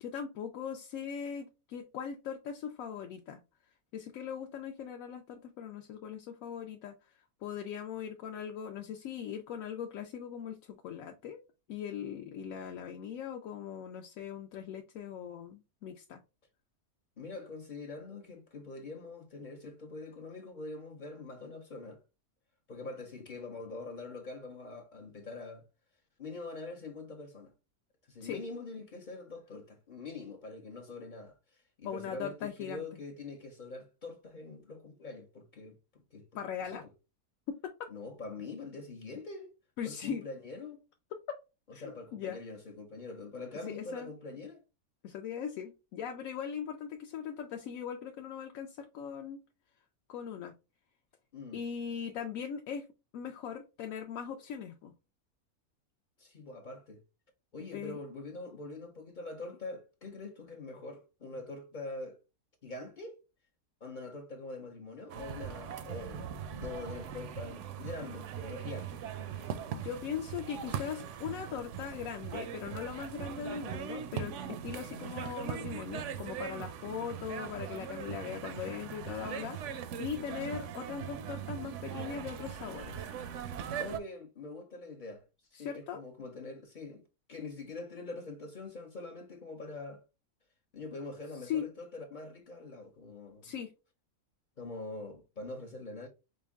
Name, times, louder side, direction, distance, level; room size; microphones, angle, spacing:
voice 1, 0.0-3.4 3.9-6.9 7.4-11.4 11.7-16.2 28.2-28.4 31.8-32.8 36.3-36.8 37.5-37.6 39.8-40.2 41.7-41.8 42.1-42.4 43.7-44.1 45.0-49.4 50.1-50.5 51.5-52.9 53.1-54.9 57.7-58.0 69.3-69.5 69.8-74.3 74.6-83.0 85.5-86.0 91.4-91.7 93.4-93.7, left 8 dB, 70° left, 0.9 m, -40 dB
voice 2, 17.2-22.0 22.7-25.6 26.2-27.5 28.1-36.3 36.7-36.9 37.9-39.5 39.8-40.8 41.7-44.6 51.3-51.6 56.2-57.0 57.5-62.2 62.6-63.2 63.8-69.5 83.8-85.2 85.5-90.0 90.7-93.5 94.6-96.1, left 3 dB, 50° left, 0.6 m, -44 dB
sound 1, 65.1-84.0, right 8 dB, 65° right, 0.8 m, -40 dB
5.2 x 2.2 x 3.4 m
omnidirectional pair, 1.6 m